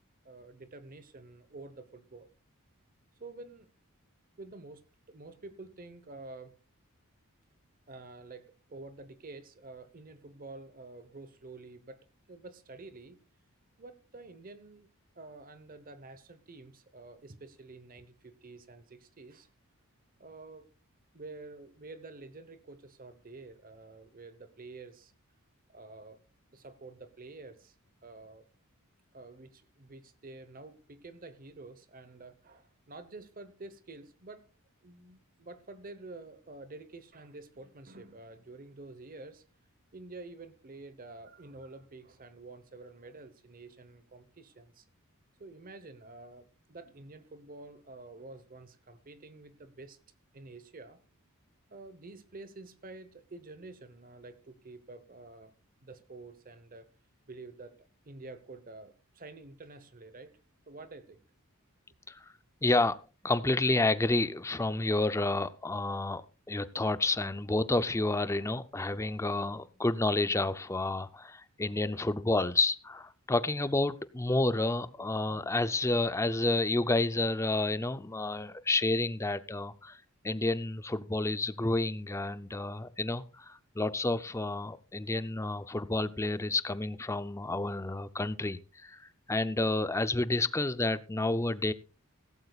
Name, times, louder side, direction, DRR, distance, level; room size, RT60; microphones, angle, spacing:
voice 1, 0.2-2.3 3.2-3.7 4.4-4.8 5.1-6.6 7.9-12.0 12.3-13.2 13.8-14.9 15.1-19.5 20.2-20.7 21.1-25.1 25.7-26.2 26.5-27.7 28.0-28.4 29.1-34.5 34.8-39.4 39.9-44.9 45.4-50.0 50.3-51.0 51.7-55.5 55.8-56.9 57.3-57.8 58.0-60.3 60.7-61.2, right 3 dB, 40° right, 13 dB, 1.0 m, -49 dB
voice 2, 62.6-91.7, left 2 dB, 15° left, 13 dB, 0.5 m, -30 dB
16.5 x 14.5 x 2.4 m, 0.34 s
head